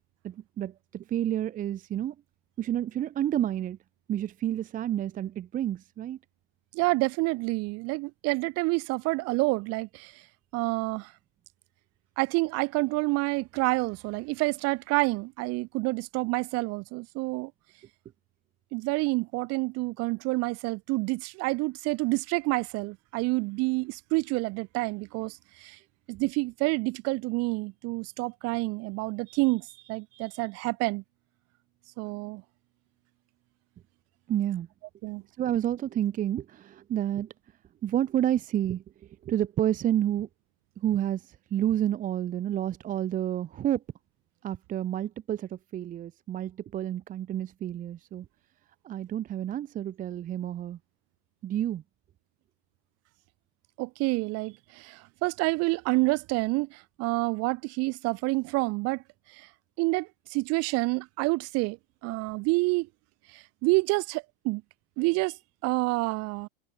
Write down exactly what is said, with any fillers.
that that that failure is, you know, we shouldn't shouldn't undermine it. We should feel the sadness that it brings, right? Yeah, definitely. Like at that time we suffered a lot. Like uh I think I control my cry also. Like if I start crying, I could not stop myself also. So it's very important to control myself. To dis- I would say to distract myself. I would be spiritual at that time because it's diffi- very difficult to me to stop crying about the things like that had happened. So Yeah. I think So I was also thinking that what would I say to the person who who has loosened all the, you know, lost all the hope after multiple set of failures, multiple and continuous failures. So I don't have an answer to tell him or her. Do you? okay, like first I will understand uh, what he is suffering from, but in that situation I would say uh, we we just we just uh,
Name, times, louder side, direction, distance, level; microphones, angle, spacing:
voice 1, 0.2-2.1 2.6-3.8 4.1-6.2 34.3-34.7 35.4-37.3 37.8-38.8 39.2-40.3 40.8-43.8 44.4-48.3 48.8-50.8 51.4-51.8, right 11 dB, 25° right, 1.0 m, -29 dB
voice 2, 6.7-10.2 10.5-11.1 12.2-17.5 18.7-25.8 26.1-31.0 32.0-32.4 35.0-35.2 53.8-59.0 59.3-59.5 59.8-61.8 62.0-62.9 63.3-64.6 65.0-65.4 65.6-66.5, right 25 dB, 45° right, 2.0 m, -28 dB
supercardioid pair, 160°, 35 cm